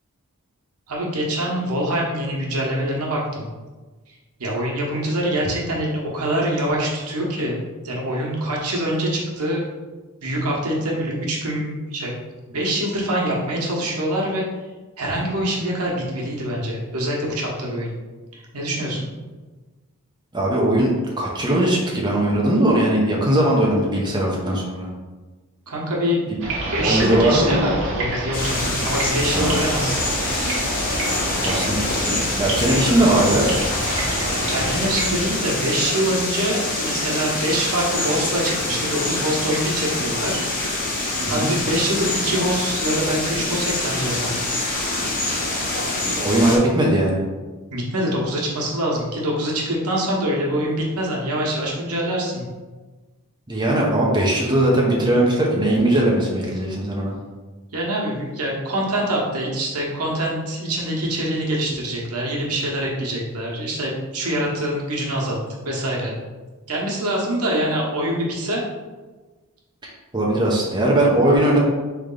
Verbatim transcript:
Abi geçen Valheim'in yeni güncellemelerine baktım. Ya oyun yapımcıları gerçekten elini o kadar yavaş tutuyor ki. Yani oyun kaç yıl önce çıktı. Büyük update'leri bile üç gün, şey beş yıldır falan yapmaya çalışıyorlar ve herhangi bir oyun şimdiye kadar bitmeliydi bence. Özellikle bu çapta bir oyun. Ne düşünüyorsun? Abi oyun kaç yıl önce çıktı ki ben oynadım da onu yani yakın zamanda oynadım bilgisayar aldıktan sonra. Kanka bir Bir beş on yıl yılı var geçti mı? herhalde. Yakın yakın. Ama beş yıl oynamaz. Aslında ya senin için de vardı. Kendime şimdi dedim de beş yıl önce mesela beş farklı boss'la çıkmış. dokuz boss oyunu çekmiyorlar. Hani biz beş yıldır iki boss ya da belki üç boss ekleneceğiz sanki. Oyun hala bitmedi yani. Bitmedi, dokuza çıkması lazım ki dokuza çıktıktan sonra da öyle bir oyun bitmez. Hani yavaş yavaş güncellersin. Yani ama beş yılda zaten bitirememişler ki neyin güncellemesi bekleyeceksin sen ona. Yani abi yani content update, işte content içindeki içeriğini geliştirecekler. Yeni bir şeyler ekleyecekler. İşte şu yaratığın gücünü azalttık vesaire. Gelmesi lazım da yani oyun bir bitse Olabilir aslında. Yani ben o oyunu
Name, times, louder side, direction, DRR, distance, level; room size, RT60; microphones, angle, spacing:
voice 1, 0.9-3.5 4.4-7.6 7.8-9.7 10.2-12.1 12.5-14.5 15.0-17.9 18.5-19.1 25.7-26.3 26.7-30.1 34.5-40.4 41.3-44.3 47.7-52.4 57.7-65.4 65.6-66.2 66.7-68.6, right 1 dB, 80° right, -3 dB, 1.2 m, -24 dB
voice 2, 20.3-24.9 26.3-26.4 26.8-27.6 29.3-29.5 31.4-33.5 41.2-41.5 46.1-47.2 53.5-57.1 69.8-71.6, right 1 dB, 20° right, -3 dB, 0.8 m, -19 dB
sound 1, 26.4-35.2, right 1 dB, 60° right, 1.2 m, -28 dB
sound 2, 28.3-46.6, left 2 dB, 40° left, 1.0 m, -25 dB
4.1 x 3.4 x 3.8 m, 1.3 s
head